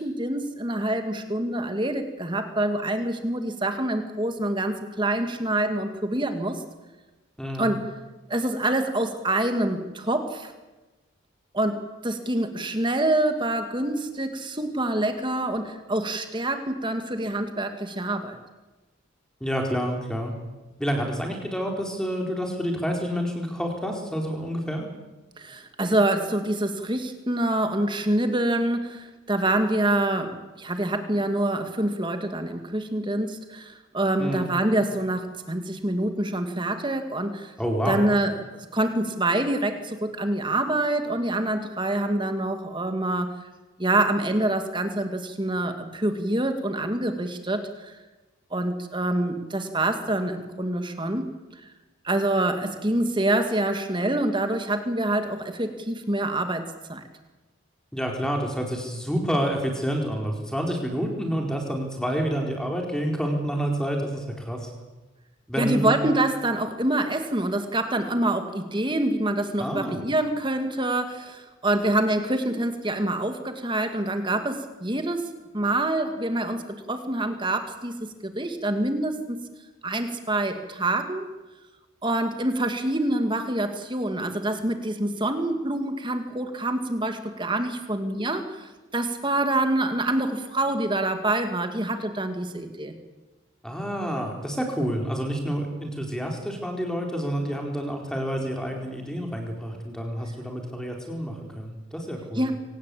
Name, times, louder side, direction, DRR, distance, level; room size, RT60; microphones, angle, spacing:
voice 1, 0.0-6.6 7.6-7.9 8.3-10.5 11.5-18.4 25.4-37.5 37.9-43.3 43.8-47.9 48.5-51.2 52.0-57.0 65.6-77.9 78.2-79.4 79.8-81.3 82.0-92.9 102.4-102.5, right 1 dB, 20° right, 7 dB, 2.2 m, -26 dB
voice 2, 7.4-7.7 19.4-20.3 20.8-24.9 34.2-34.5 37.6-38.1 57.9-64.7 65.5-66.0 69.6-70.0 93.6-102.5, equal, 5° left, 1 dB, 4.2 m, -28 dB
24.5 x 18.0 x 8.5 m, 1.1 s
head